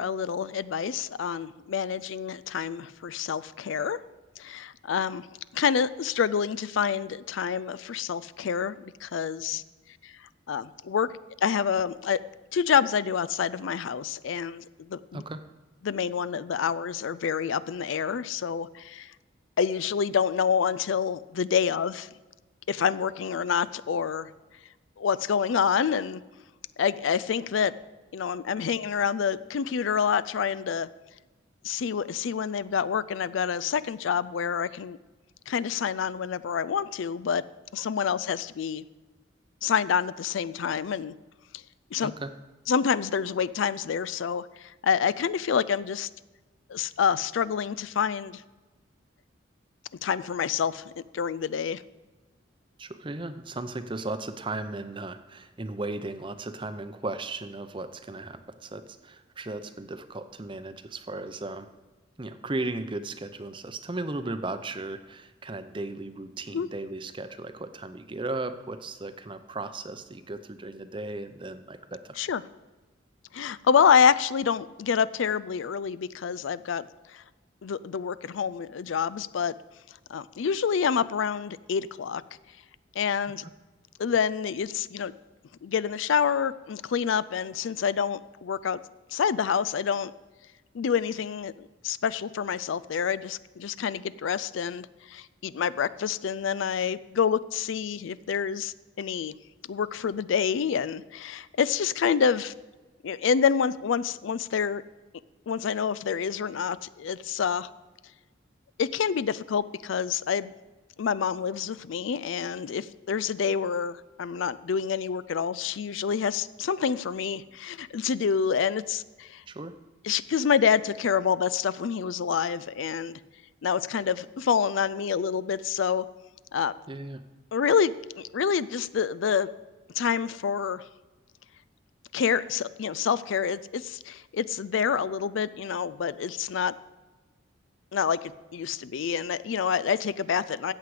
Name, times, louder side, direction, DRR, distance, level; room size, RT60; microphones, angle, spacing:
voice 1, 0.0-4.0 4.4-5.3 5.5-9.6 10.0-10.1 10.5-11.1 11.4-12.2 12.5-15.2 15.8-19.1 19.6-22.1 22.7-24.3 25.0-26.2 26.8-27.7 28.1-30.9 31.6-35.0 35.5-37.4 37.7-38.8 39.6-41.1 41.9-42.1 42.7-46.1 46.7-48.4 50.0-50.8 51.1-51.8 66.5-66.7 72.2-72.4 73.3-76.8 77.1-77.2 77.6-79.5 80.1-82.2 83.0-83.4 84.0-85.1 85.6-88.8 89.1-90.1 90.7-99.3 99.7-102.5 103.0-104.8 105.5-107.7 108.8-110.5 111.0-119.4 120.0-123.2 123.6-126.0 126.5-126.7 127.5-129.5 130.0-130.8 132.1-136.7 137.9-140.7, left 7 dB, 80° left, 18 dB, 0.4 m, -27 dB
voice 2, 52.8-61.7 62.2-72.2 83.4-83.5 119.5-119.7 126.9-127.2, right 2 dB, 25° right, 11 dB, 0.6 m, -36 dB
14.0 x 8.4 x 4.9 m, 1.2 s
head